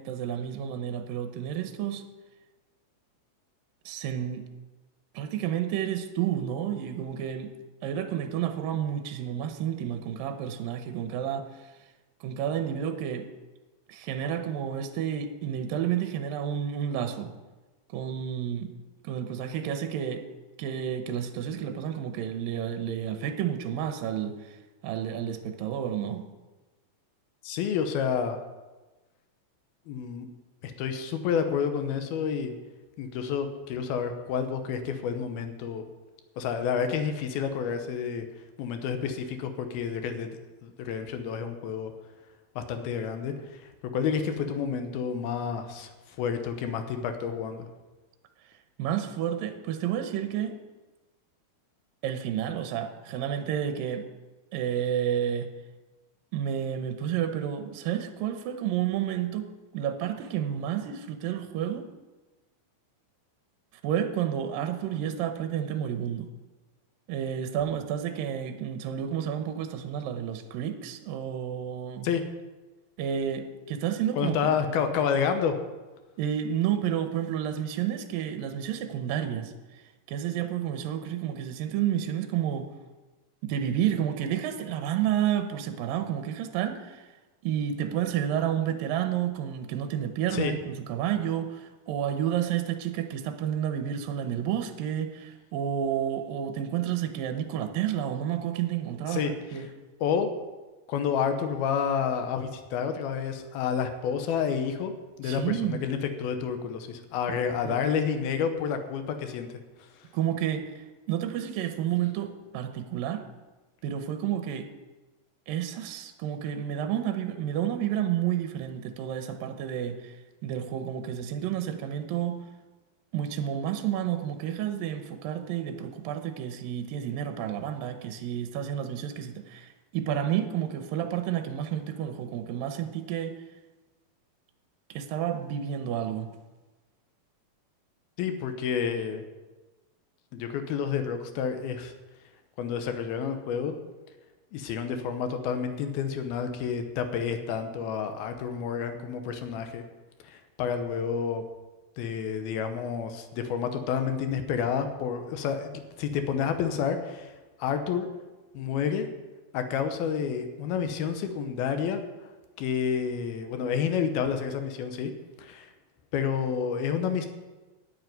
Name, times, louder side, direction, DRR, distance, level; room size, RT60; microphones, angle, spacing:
voice 1, 0.0-2.1 3.9-4.5 5.1-7.5 7.8-11.7 12.2-13.3 13.9-17.3 17.9-18.7 19.0-20.3 20.6-24.6 24.8-26.3 48.8-50.6 52.0-54.1 54.5-55.5 56.3-61.9 63.8-66.3 67.1-72.1 73.0-74.6 76.2-79.5 80.1-82.7 83.4-87.1 87.4-99.7 105.2-105.8 107.6-107.8 110.1-113.2 113.8-114.7 115.5-120.2 120.4-122.4 123.1-133.4 134.9-136.3, right 10 dB, 75° right, 8 dB, 2.5 m, -30 dB
voice 2, 27.4-28.4 29.9-30.3 30.6-32.5 33.0-35.8 36.4-38.3 38.6-40.3 40.6-41.9 42.6-43.6 43.9-45.9 46.2-47.7 72.0-72.2 74.2-75.6 90.3-90.5 99.1-99.3 100.0-100.3 100.9-104.9 105.2-109.5 138.2-139.2 140.3-141.9 142.6-143.7 144.5-149.8 150.2-151.4 152.0-157.3 157.6-158.1 158.5-159.1 159.5-162.0 162.6-165.1 165.4-165.7 166.1-167.3, left 7 dB, 80° left, 7 dB, 3.0 m, -29 dB
9.5 x 8.1 x 9.3 m, 1.2 s
omnidirectional pair, 4.3 m